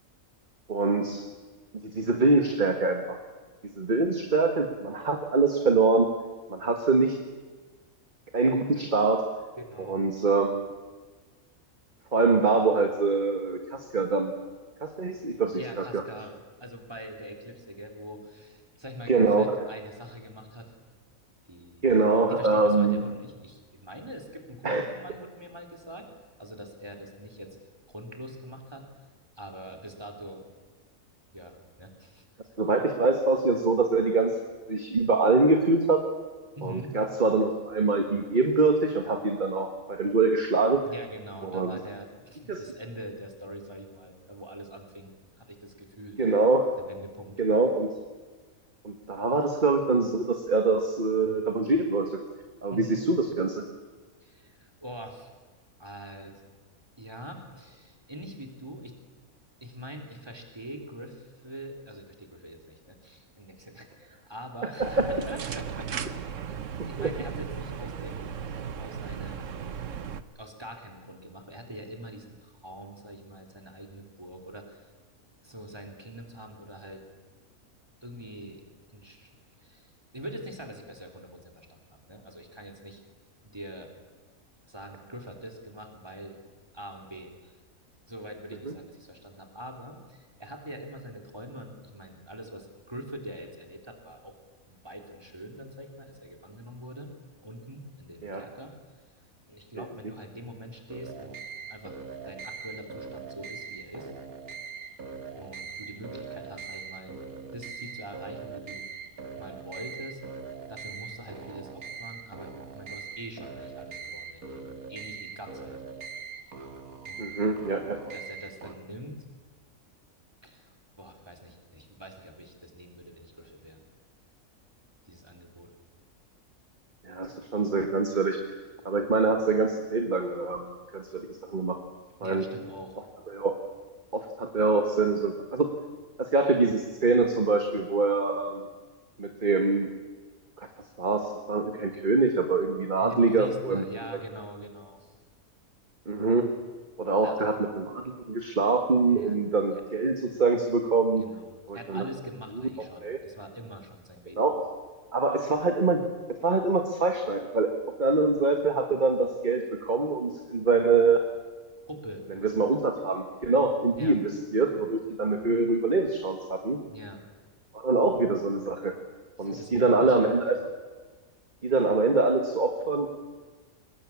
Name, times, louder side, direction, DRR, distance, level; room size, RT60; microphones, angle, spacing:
voice 1, 0.7-1.2 1.8-3.2 3.8-6.1 6.5-7.2 8.3-9.3 9.9-10.7 12.1-14.3 14.8-16.0 19.1-19.7 21.8-23.0 24.6-24.9 32.6-34.4 34.7-36.0 36.6-40.9 41.4-41.8 42.5-42.6 46.2-46.8 47.4-47.9 48.8-52.1 52.6-53.6 64.8-65.2 67.0-67.1 88.7-88.8 98.2-98.5 117.2-118.1 127.0-128.4 128.9-130.7 130.9-131.8 132.2-132.5 133.3-133.6 134.1-135.7 136.2-138.7 139.2-139.9 140.6-140.7 141.0-143.8 146.1-146.6 147.0-151.2 151.7-152.1 153.0-153.2 154.3-154.7 155.1-156.1 156.4-161.3 162.4-166.8 167.7-168.9 169.4-170.6 171.6-173.1, right 3 dB, 35° right, 5 dB, 1.7 m, -24 dB
voice 2, 9.6-10.1 15.5-20.8 21.5-21.9 22.3-26.1 26.4-27.5 27.9-28.9 29.4-30.4 31.3-32.3 36.6-37.0 40.8-45.1 45.4-46.2 46.8-47.4 52.7-53.1 54.2-55.3 55.8-56.4 57.0-59.0 59.6-66.3 66.8-68.3 68.8-69.7 70.0-74.9 75.4-77.0 78.0-78.6 78.9-81.8 82.1-83.0 83.4-83.9 84.7-86.4 86.7-87.6 88.1-94.4 94.7-97.1 97.4-98.7 99.5-101.4 101.7-102.0 102.2-104.1 105.4-107.1 107.5-108.9 109.4-110.2 110.7-115.8 117.1-117.7 118.1-119.3 120.4-123.8 125.0-125.7 132.2-133.0 143.0-145.1 147.2-147.4 149.1-149.4 151.2-154.4 161.9-162.2 164.0-164.2 166.9-167.2 169.4-170.4, equal, 15° right, 2 dB, 3.4 m, -43 dB
sound 1, 64.8-70.2, right 7 dB, 65° right, 1.3 m, -36 dB
sound 2, 100.9-118.7, right 6 dB, 85° right, 2.1 m, -41 dB
22.5 x 20.0 x 8.6 m, 1.4 s
omnidirectional pair, 1.5 m